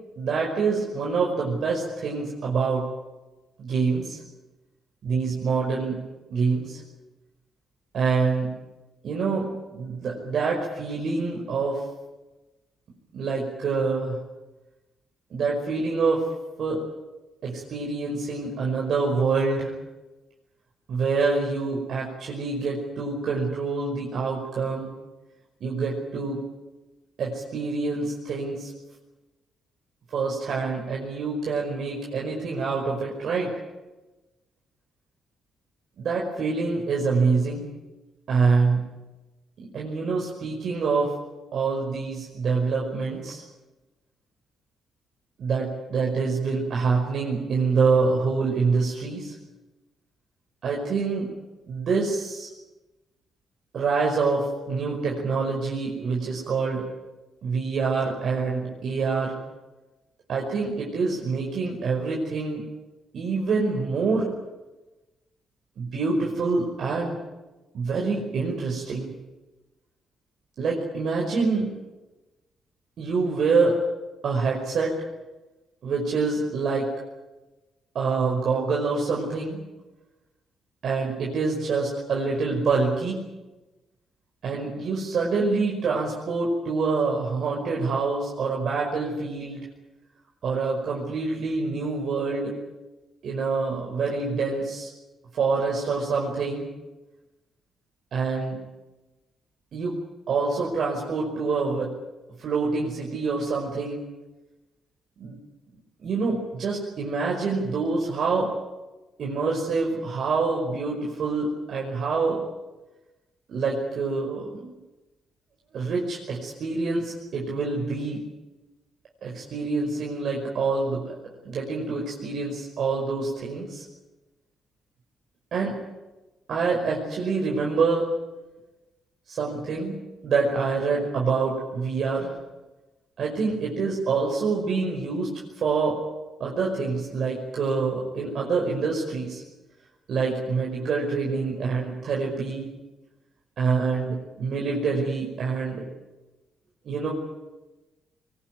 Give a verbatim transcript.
That is one of the best things about games, these modern games. And you know, th- that feeling of like uh, that feeling of uh, experiencing another world where you actually get to control the outcome, you get to experience things firsthand, and you can make anything out of it, right? That feeling is amazing. And and you know, speaking of all these developments that that has been happening in the whole industries, I think this rise of new technology which is called V R and A R, I think it is making everything even more beautiful and very interesting. Like imagine you wear a headset which is like a goggle or something, and it is just a little bulky, and you suddenly transport to a haunted house or a battlefield or a completely new world in a very dense forest or something, and you also transport to a floating city or something. You know, just imagine those, how immersive, how beautiful, and how like uh, rich experience it will be, experiencing like all the, getting to experience all those things. And I actually remember something that I read about VR. I think it is also being used for other things, like uh, in other industries like medical training and therapy and military and you know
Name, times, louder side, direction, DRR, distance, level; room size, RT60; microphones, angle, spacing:
voice 1, 0.2-2.9 3.6-4.2 5.0-6.0 6.3-6.8 7.9-8.5 9.0-11.8 13.1-14.2 15.3-16.3 16.6-16.8 17.4-19.7 20.9-24.9 25.6-26.4 27.2-28.7 30.1-33.5 36.0-37.7 38.3-38.9 39.7-41.1 41.5-43.4 45.4-49.3 50.6-51.3 51.7-52.5 53.7-56.9 57.4-59.4 60.3-62.6 63.1-64.3 65.8-67.2 67.7-69.1 70.6-71.7 73.0-73.8 74.2-74.9 75.8-76.9 77.9-79.6 80.8-83.2 84.4-89.6 90.4-92.5 93.2-94.9 95.3-96.7 98.1-98.6 99.7-99.9 100.3-101.9 102.4-104.0 105.2-105.4 106.0-108.5 109.2-112.4 113.5-114.7 115.7-118.2 119.2-121.2 121.4-123.8 125.5-125.8 126.5-128.1 129.3-129.9 130.2-132.3 133.2-135.3 135.6-136.0 136.4-139.4 140.1-142.7 143.6-145.8 146.9-147.1, right 4 dB, 60° right, -2 dB, 5.4 m, -26 dB
22.5 x 19.5 x 9.5 m, 1.1 s
cardioid pair, 90°, 0 cm